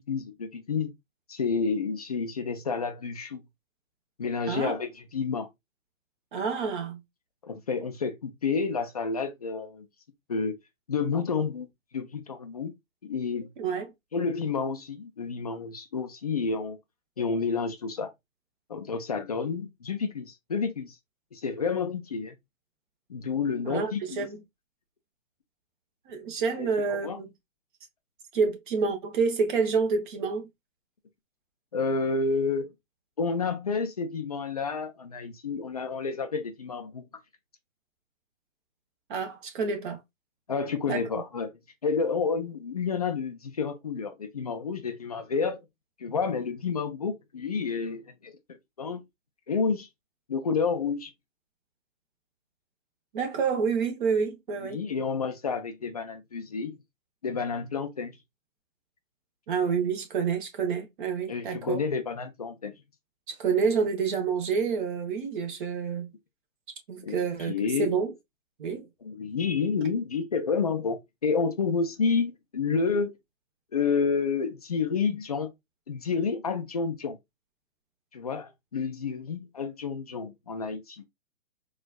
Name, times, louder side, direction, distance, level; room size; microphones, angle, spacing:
voice 1, 0.1-0.9 1.3-3.4 4.2-5.5 7.4-9.9 10.3-10.6 10.9-11.7 11.9-12.7 13.0-13.5 14.1-16.8 17.2-18.1 18.7-21.0 21.3-22.3 23.1-24.3 26.6-27.2 31.7-32.7 33.2-37.1 40.5-41.5 41.8-45.6 46.0-48.4 48.8-49.0 49.5-49.9 50.3-51.1 54.6-56.8 57.2-58.2 61.3-62.7 67.0-68.0 69.0-73.1 73.7-75.5 75.9-77.2 78.1-81.1, left 5 dB, 30° left, 0.4 m, -30 dB
voice 2, 6.3-7.0 13.6-13.9 23.7-24.4 26.1-27.3 28.3-30.5 39.1-40.0 40.9-41.0 53.1-54.8 59.5-61.8 63.3-66.1 66.9-68.1 68.6-68.9, right 5 dB, 40° right, 0.9 m, -28 dB
4.0 x 2.4 x 2.2 m
hypercardioid pair, 135°, 40 cm